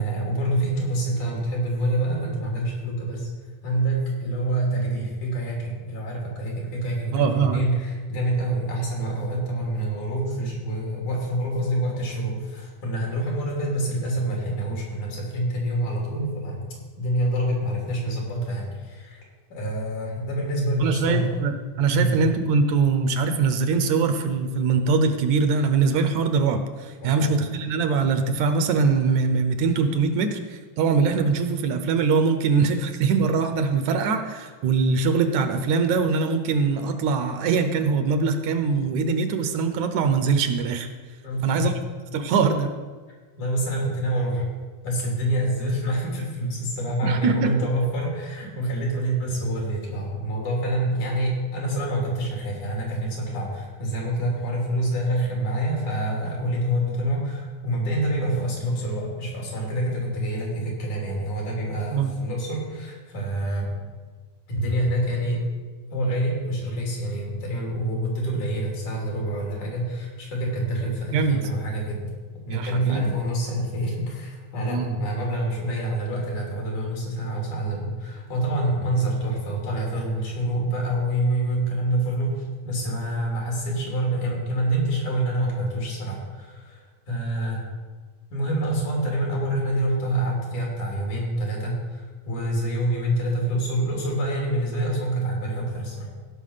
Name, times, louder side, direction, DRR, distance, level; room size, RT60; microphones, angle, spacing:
voice 1, 0.0-3.3 3.6-16.7 17.0-19.2 19.5-21.3 21.9-22.2 27.0-27.3 41.2-41.7 43.4-44.5 44.8-63.7 64.5-65.4 65.9-72.1 72.5-87.7 88.3-96.1, right 1 dB, 75° left, -2 dB, 4.3 m, -26 dB
voice 2, 7.1-7.6 20.8-40.9 41.4-41.7 42.1-42.7 47.0-47.5 61.9-62.1 71.1-71.5 72.5-73.1 74.7-74.9, right 5 dB, 75° right, 8 dB, 2.1 m, -22 dB
16.0 x 5.8 x 5.6 m, 1.4 s
omnidirectional pair, 3.5 m